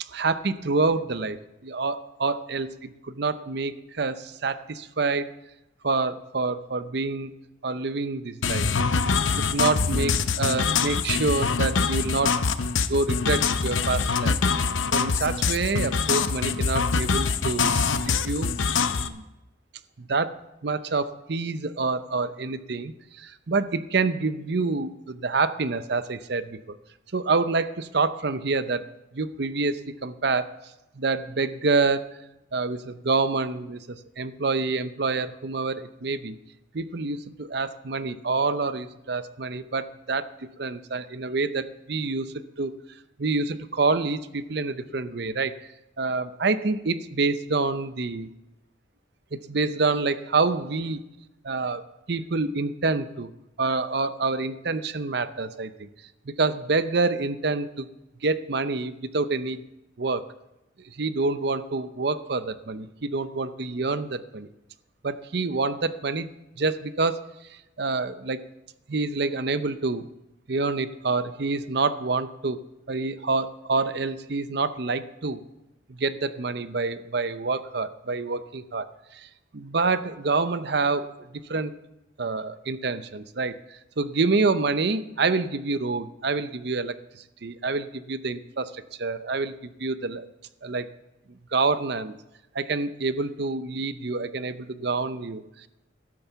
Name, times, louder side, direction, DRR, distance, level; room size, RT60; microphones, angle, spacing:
voice 1, 0.0-5.3 5.8-7.3 7.6-8.7 9.4-12.4 12.9-14.4 14.9-17.8 18.0-18.6 19.0-19.2 20.0-20.4 20.6-26.8 27.1-28.9 29.1-30.6 31.0-32.2 32.5-36.4 36.7-42.7 43.2-45.5 46.0-48.3 49.3-51.0 51.4-53.3 53.6-55.9 56.3-57.9 58.2-59.6 60.0-60.3 60.8-64.5 65.0-66.3 66.6-68.4 68.9-70.1 70.5-72.6 72.9-75.4 75.9-78.9 79.1-79.3 79.5-81.1 81.5-81.7 82.2-90.3 90.6-90.9 91.5-92.1 92.5-95.7, right 3 dB, 55° right, 13 dB, 0.6 m, -27 dB
sound 1, 8.4-19.1, left 5 dB, 75° left, 0.7 m, -24 dB
12.5 x 9.3 x 6.9 m, 0.95 s
head